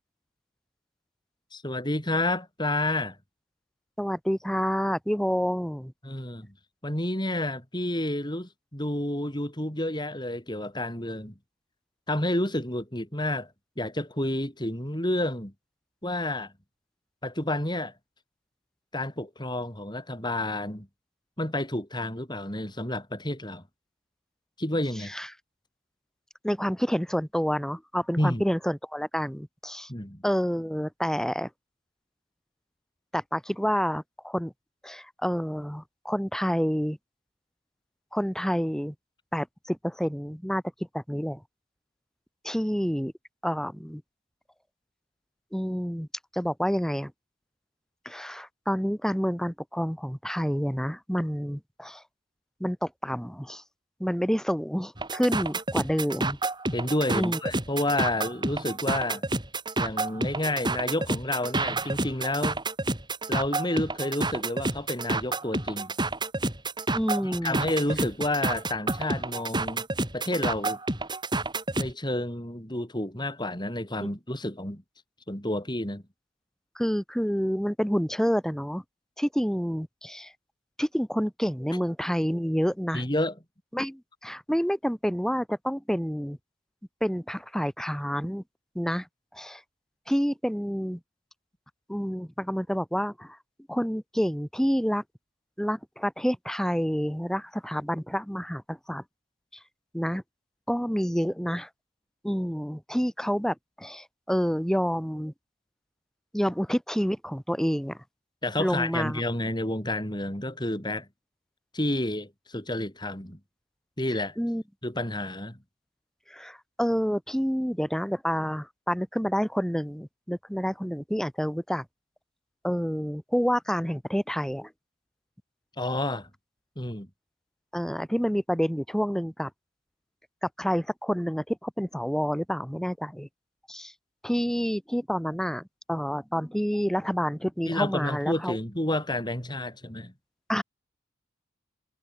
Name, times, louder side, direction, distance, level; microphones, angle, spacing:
voice 1, 1.5-3.2 6.0-6.5 6.8-11.3 12.1-13.5 13.8-15.5 16.0-16.5 17.2-17.9 18.9-20.9 21.4-23.6 24.6-25.1 28.2-28.4 29.9-30.2 56.7-59.2 59.8-62.6 63.3-65.9 67.2-69.8 70.1-70.8 71.8-74.8 75.3-76.0 82.9-83.4 108.4-111.1 111.7-113.4 114.0-114.4 114.8-115.6 125.8-126.3 126.8-127.1 137.6-140.1, left 1 dB, 20° left, 6.0 m, -30 dB
voice 2, 4.0-5.9 25.1-25.3 26.4-29.9 30.2-31.5 33.1-34.5 34.8-37.0 38.1-38.9 39.3-40.6 40.9-41.4 42.4-43.1 43.4-44.0 45.5-46.1 46.3-47.1 48.0-52.0 52.6-53.6 54.0-56.4 57.1-57.4 66.9-67.7 76.8-78.8 79.2-80.3 80.8-83.0 83.7-86.4 87.0-88.4 88.7-89.1 89.3-89.6 90.1-91.0 91.9-93.4 93.7-95.0 95.6-99.0 99.9-100.2 100.7-101.7 102.2-105.3 106.3-108.0 108.6-109.2 114.4-114.6 116.3-121.8 122.6-124.7 127.7-129.5 130.4-133.3 133.7-133.9 134.2-138.6 140.5-140.6, equal, 5° left, 4.4 m, -28 dB
sound 1, 55.0-71.9, right 2 dB, 25° right, 7.0 m, -29 dB
head